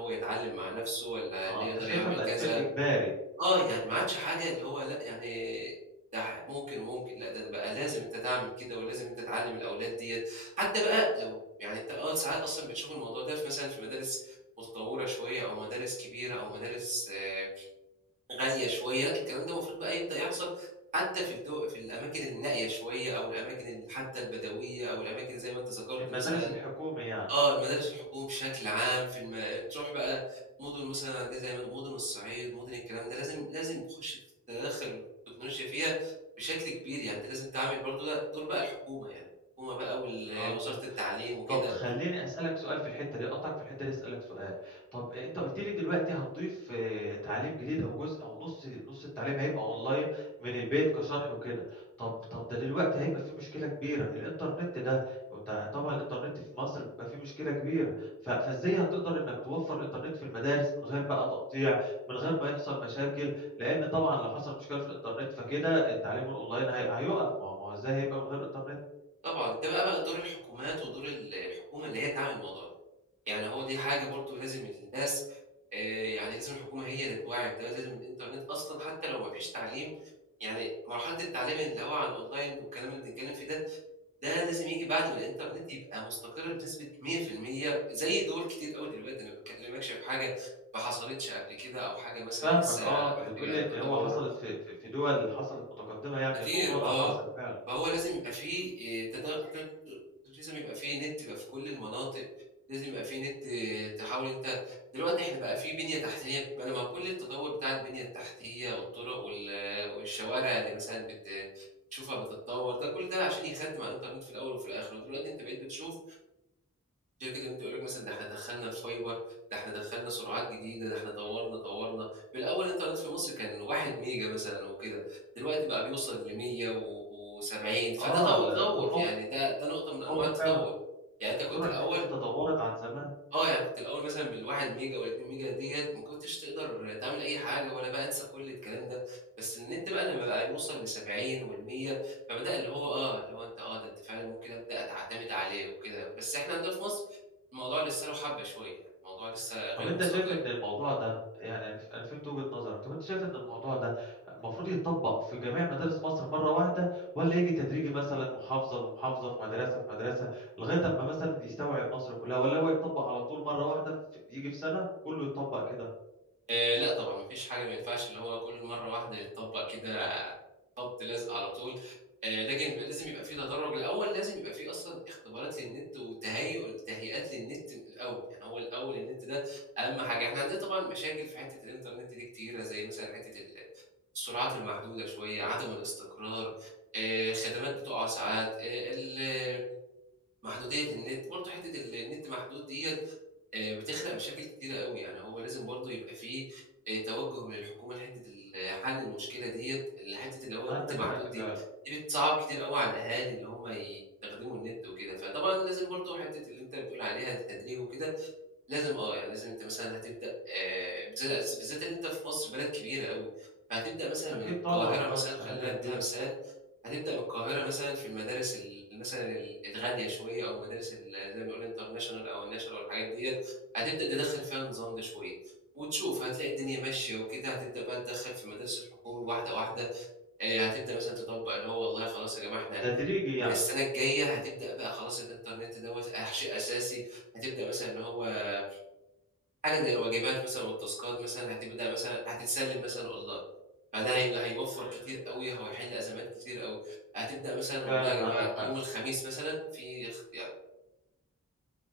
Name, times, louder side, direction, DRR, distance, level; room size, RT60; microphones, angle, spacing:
voice 1, 0.0-2.6 3.4-5.7 6.1-17.7 18.3-20.7 20.9-26.5 27.3-34.2 34.5-35.0 35.4-36.1 36.4-39.2 39.6-41.7 69.2-72.7 73.3-75.4 75.7-79.9 80.4-83.8 84.2-90.5 90.7-94.1 96.4-97.1 97.7-100.0 100.2-102.2 102.7-111.6 111.9-116.0 117.2-119.1 119.5-130.7 131.2-132.1 133.3-147.0 147.5-148.8 149.0-150.3 166.5-170.3 170.8-171.9 172.2-183.4 184.1-189.6 190.4-193.1 193.5-196.6 196.9-201.4 201.8-204.0 204.3-208.3 208.7-216.5 216.8-225.3 225.7-230.0 230.4-232.8 233.4-238.8 239.6-243.4 243.9-250.5, equal, 35° right, -6 dB, 1.1 m, -35 dB
voice 2, 1.5-3.1 26.1-27.3 40.3-40.5 41.5-68.7 92.4-97.1 97.4-97.5 128.0-128.6 128.9-129.0 130.1-130.6 131.6-131.7 132.2-133.1 149.8-163.9 164.3-165.9 200.7-201.6 214.6-215.2 215.6-216.0 232.8-233.6 244.8-244.9 247.9-248.3 248.6-248.7, equal, 5° left, -9 dB, 0.7 m, -33 dB
3.0 x 2.0 x 2.6 m, 0.93 s
head